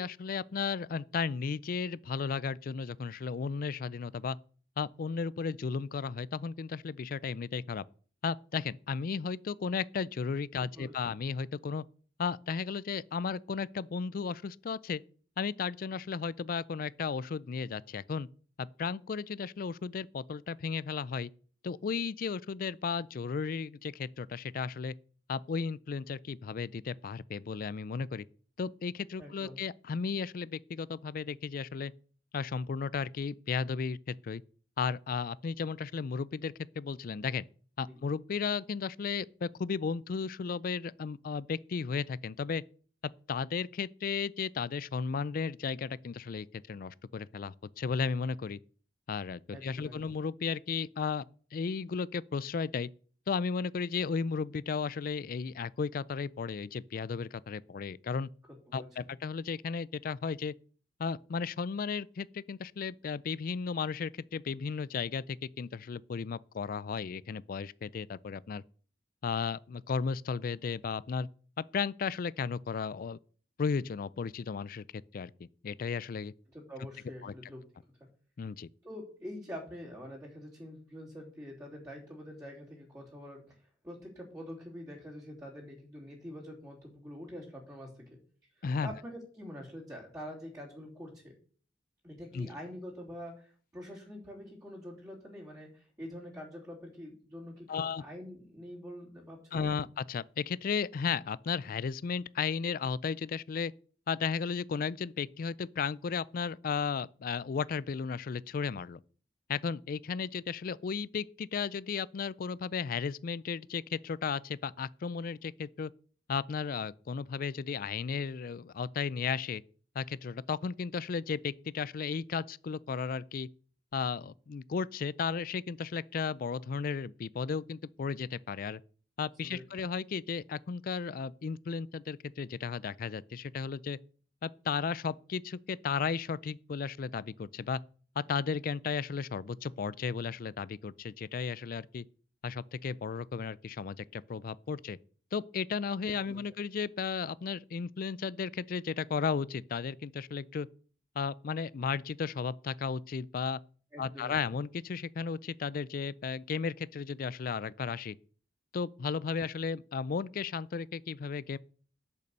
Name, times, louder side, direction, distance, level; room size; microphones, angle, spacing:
voice 1, 0.0-4.4 4.8-7.8 8.2-11.8 12.2-15.0 15.4-18.3 18.6-21.3 21.6-24.9 25.3-28.3 28.6-31.9 32.3-34.4 34.8-37.4 37.8-42.6 43.3-48.6 49.1-51.2 51.5-52.9 53.3-58.3 58.7-60.5 61.0-68.6 69.2-71.3 71.6-73.2 73.6-75.3 75.6-76.3 77.2-77.3 78.4-78.7 88.6-88.9 92.3-92.5 97.7-98.0 99.5-103.7 104.1-109.0 109.5-115.9 116.3-119.6 120.0-123.5 123.9-128.8 129.2-134.0 134.4-137.8 138.2-142.1 142.4-145.0 145.3-150.7 151.2-153.6 154.0-158.2 158.7-161.6, left 5 dB, 55° left, 0.4 m, -34 dB
voice 2, 29.2-29.6 37.9-38.0 49.5-50.2 58.7-59.1 76.5-77.7 78.0-78.1 78.8-83.5 83.8-88.2 88.6-91.3 92.0-99.6 129.4-129.6 146.3-146.4 153.9-154.5, equal, 20° right, 3.1 m, -46 dB
8.3 x 6.7 x 6.7 m
head